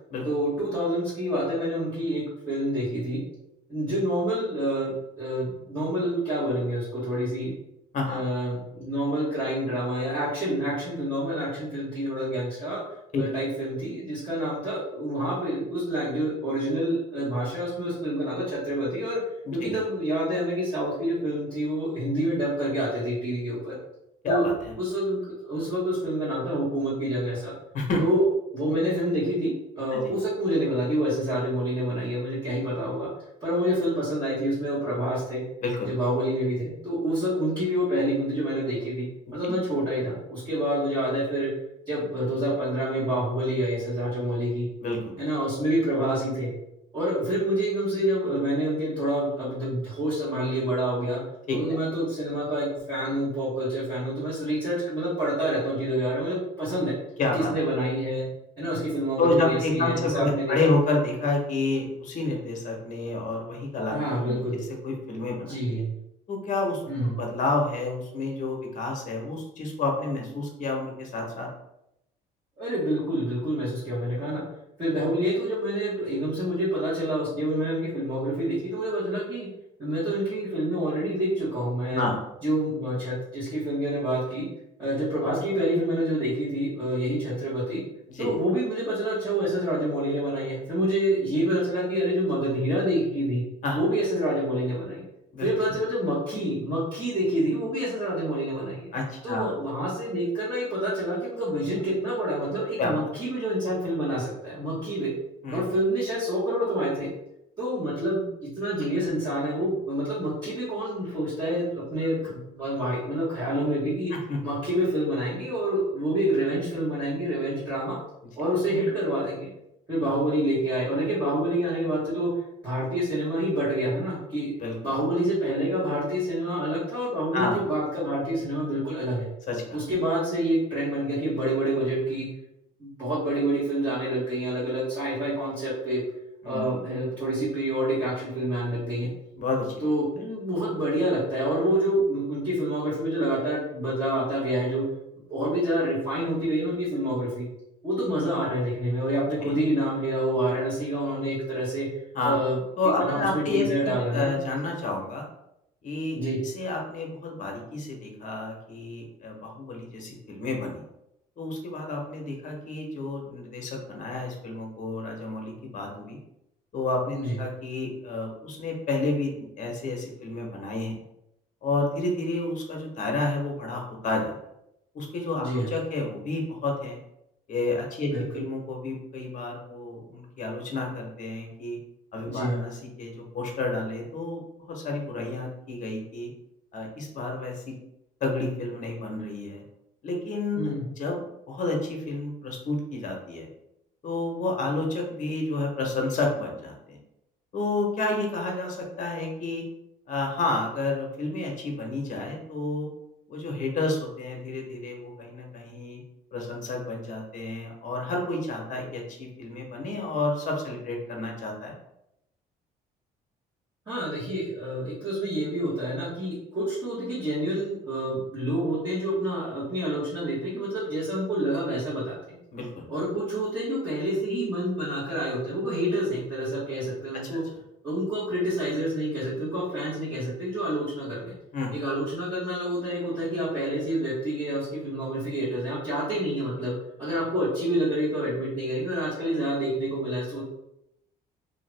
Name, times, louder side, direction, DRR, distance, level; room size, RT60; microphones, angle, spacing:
voice 1, 0.2-3.2 3.7-7.5 8.1-12.8 13.1-19.2 19.5-23.7 24.3-24.5 24.8-27.5 28.0-28.2 28.5-33.1 33.4-35.4 35.8-39.0 39.3-41.5 41.9-44.7 45.2-46.5 46.9-51.2 51.5-56.9 57.3-58.2 58.6-60.5 63.9-64.6 65.4-65.9 66.9-67.2 72.6-74.4 74.8-79.5 79.8-82.1 82.4-84.5 84.8-87.8 88.2-93.4 93.7-95.0 95.4-98.9 99.2-105.1 105.5-107.1 107.6-114.1 114.4-118.0 118.3-119.5 119.9-122.3 122.6-124.5 124.8-129.3 129.7-132.3 132.8-136.0 136.4-139.1 139.8-144.8 145.3-147.5 147.8-151.9 152.2-152.6 152.9-154.3 156.1-156.4 167.1-167.3 175.3-175.7 178.0-178.2 182.2-182.6 190.6-190.8 213.9-222.1 222.9-227.4 227.8-231.3 231.7-236.7 237.0-240.4, right 1 dB, 25° right, -11 dB, 1.3 m, -27 dB
voice 2, 24.2-24.7 27.7-28.0 29.9-30.0 35.6-35.8 39.4-39.5 44.8-45.2 51.5-51.6 57.2-57.5 59.2-64.0 64.2-64.4 64.8-65.8 66.3-66.8 67.2-71.5 81.9-82.2 88.1-88.3 93.6-93.8 95.3-95.5 98.9-99.5 102.8-102.9 105.4-105.6 114.1-114.4 124.6-124.9 127.3-127.6 129.5-129.6 136.4-136.7 139.4-139.7 149.4-149.5 152.1-152.3 152.8-155.2 155.8-156.2 156.4-160.8 161.4-166.2 166.7-169.3 169.6-171.0 171.6-174.4 174.9-177.0 177.5-178.1 178.3-181.8 182.1-184.4 184.7-186.3 186.7-187.7 188.2-189.6 190.0-190.6 191.0-191.2 191.5-193.5 194.0-197.0 197.5-199.6 200.1-202.9 203.3-206.0 206.3-211.7 222.5-222.9 231.5-231.7, left 3 dB, 50° left, 1 dB, 0.9 m, -30 dB
2.7 x 2.4 x 3.3 m, 0.82 s
cardioid pair, 110°, 17 cm